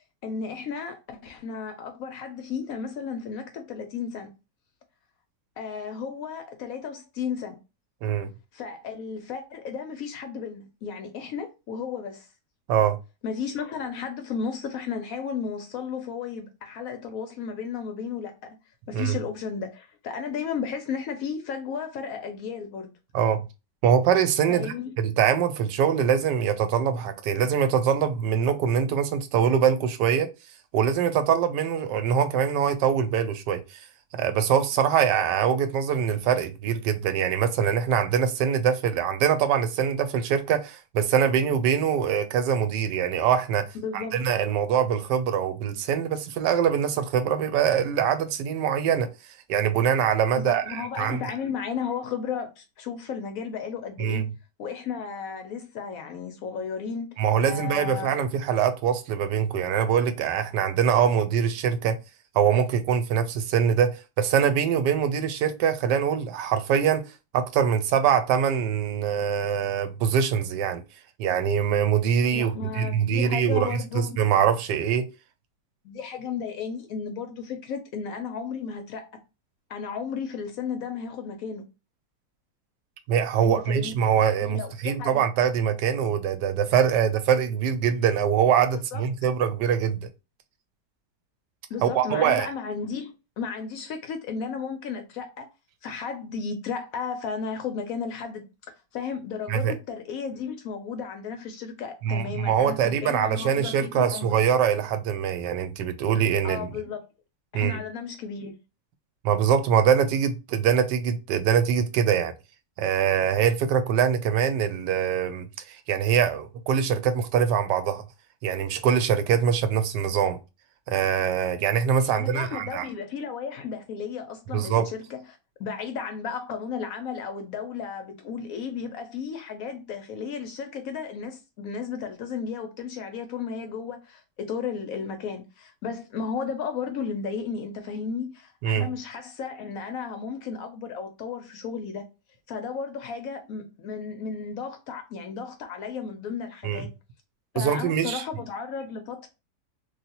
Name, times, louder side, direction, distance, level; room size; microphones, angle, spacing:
voice 1, 0.2-4.3 5.6-7.6 8.5-12.3 13.2-18.6 18.9-22.9 24.5-24.9 43.7-44.1 50.4-54.2 54.6-57.1 57.5-58.1 72.3-74.2 75.8-79.1 79.7-81.7 83.4-83.9 84.4-85.2 88.9-89.0 91.7-95.5 95.8-98.4 98.9-104.3 106.4-107.0 107.5-108.5 122.1-125.2 125.6-142.0 142.5-146.9 147.5-149.3, left 6 dB, 70° left, 0.9 m, -34 dB
voice 2, 23.8-30.3 30.7-33.8 34.1-49.1 49.5-51.2 54.0-54.2 57.2-62.0 62.3-67.0 67.3-70.8 71.2-75.1 83.1-90.1 91.8-92.5 99.5-99.7 102.0-106.7 107.5-107.8 109.2-112.3 112.8-118.0 118.4-120.4 120.9-122.9 124.5-124.9 138.6-138.9 146.6-146.8 147.6-148.2, right 8 dB, 85° right, 1.2 m, -23 dB
3.2 x 2.5 x 2.8 m
omnidirectional pair, 1.8 m